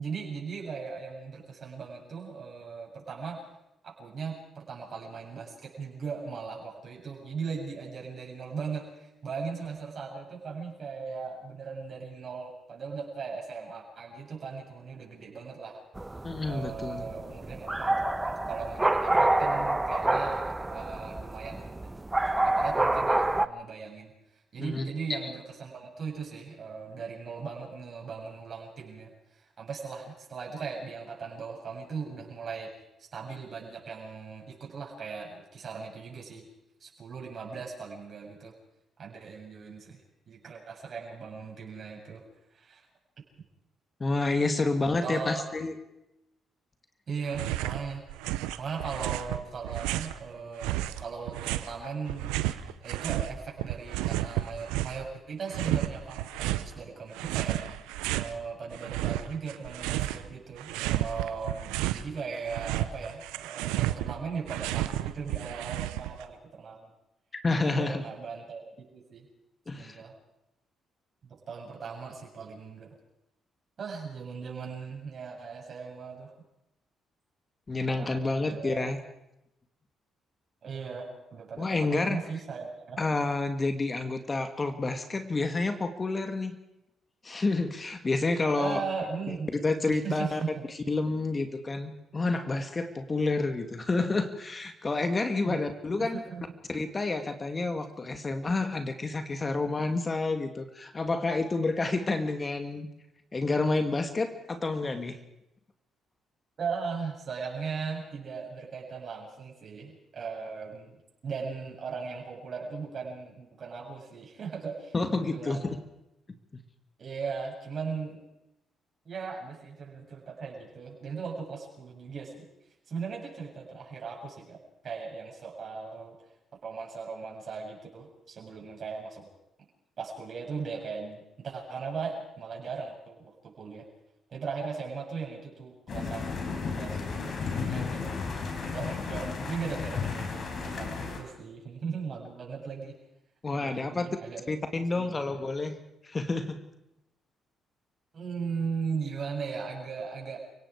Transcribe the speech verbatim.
Jadi jadi kayak yang berkesan banget tuh, eee, pertama, akunya pertama kali main basket juga malah waktu itu. Jadi lagi diajarin dari nol banget. Bayangin semester satu itu kami kayak beneran dari nol, padahal udah kayak S M A gitu kan, hitungannya udah gede banget lah. Mhm, betul. Eee, umurnya kalau kan kayaknya, eee, lumayan ibarat mungkin ya, ngebayangin. Jadi Mhm. jadi yang berkesan banget tuh itu sih, eee, dari nol banget ngebangun ulang timnya. Sampai setelah setelah itu kayak di angkatan bawah kami tuh udah mulai stabil, banyak yang ikut lah, kayak kisaran itu juga sih, sepuluh lima belas paling enggak gitu, ada yang join sih. Jadi kerasa kayak ngebangun timnya itu. Wah, iya seru banget ya Kalau pasti. iya, makanya makanya kalau kalau eh, kalau turnamen ya itu efek dari karena mayor mayoritas sebenarnya kampus dari kampus itu kayak eh, pada pada baru juga main basket gitu. Eh, jadi kayak apa ya? eh, turnamen ya pada masuk gitu di awal pertama kali ke turnamen. Jadi kayak nggak bantai gitu sih. Sumpah. Untuk tahun pertama sih paling enggak. Ah, zaman zamannya S M A tuh. Menyenangkan banget ya. Iya, udah pada Wah, Enggar, turnamen sih saya. eh, jadi anggota klub basket biasanya populer nih. Biasanya kalau Ah, hmm. cerita-cerita di film gitu kan, oh anak basket populer gitu. Kalau Enggar gimana? Dulu kan pernah cerita ya katanya waktu S M A ada kisah-kisah romansa gitu. Apakah itu berkaitan dengan Enggar main basket atau enggak nih? Ah, sayangnya tidak berkaitan langsung sih. Em, dan orang yang populer itu bukan bukan aku sih. Oh gitu. Kebetulan. Iya, cuman ya ada sih cerita-cerita kayak gitu. Dan itu waktu kelas sepuluh juga sih. Sebenarnya itu cerita terakhir aku sih, Kak. Kayak yang soal romansa-romansa gitu. Sebelum kayak masuk pas kuliah itu udah kayak entah kenapa malah jarang waktu, waktu kuliah. Jadi terakhir S M A tuh yang itu tuh kelas satu dan yang udah udah juga gara-gara sama itu sih. Malu banget lagi. Wah, ada apa tuh? Agak Ceritain dong kalau sedih. boleh. Hmm, gimana ya? Agak agak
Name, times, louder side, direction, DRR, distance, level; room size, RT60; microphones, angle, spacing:
voice 1, 0.0-3.4 3.8-15.8 16.4-21.9 22.3-24.1 24.5-32.7 33.0-36.5 36.8-38.5 39.0-40.0 40.3-42.2 42.5-42.9 45.0-45.4 47.1-48.0 48.6-52.3 52.8-57.6 58.1-66.9 67.6-69.3 69.8-70.1 71.2-72.9 73.8-76.3 77.8-78.9 80.6-83.1 88.6-89.5 89.9-90.7 95.4-95.6 96.0-96.4 106.6-111.0 111.2-115.7 117.0-118.2 119.1-122.5 122.9-126.2 126.6-129.3 130.0-133.9 134.3-138.0 138.6-143.0 143.5-145.4 148.1-150.4, right 5 dB, 55° right, 0 dB, 7.5 m, -38 dB
sound 1, 15.9-23.5, right 2 dB, 20° right, 1.1 m, -28 dB
voice 2, 16.2-17.0 24.6-24.8 25.2-25.3 44.0-45.7 67.4-68.0 69.7-70.0 77.7-79.0 81.6-82.2 83.0-86.6 87.2-88.8 89.3-89.4 89.6-90.4 90.9-96.2 96.7-102.9 103.3-105.2 114.9-115.8 116.5-116.6 143.4-144.1 144.5-145.8 146.0-146.6, left 3 dB, 35° left, 7 dB, 2.2 m, -29 dB
sound 2, 47.3-47.8 48.1-50.2 50.6-53.3 53.6-55.1 55.5-56.7 57.1-58.3 58.7-60.3 60.6-62.1 62.4-66.2, right 15 dB, 85° right, 0.8 m, -32 dB
sound 3, 135.9-141.2, left 5 dB, 60° left, 4.9 m, -33 dB
29.5 x 17.5 x 5.0 m, 0.88 s
supercardioid pair, 55°, 0 cm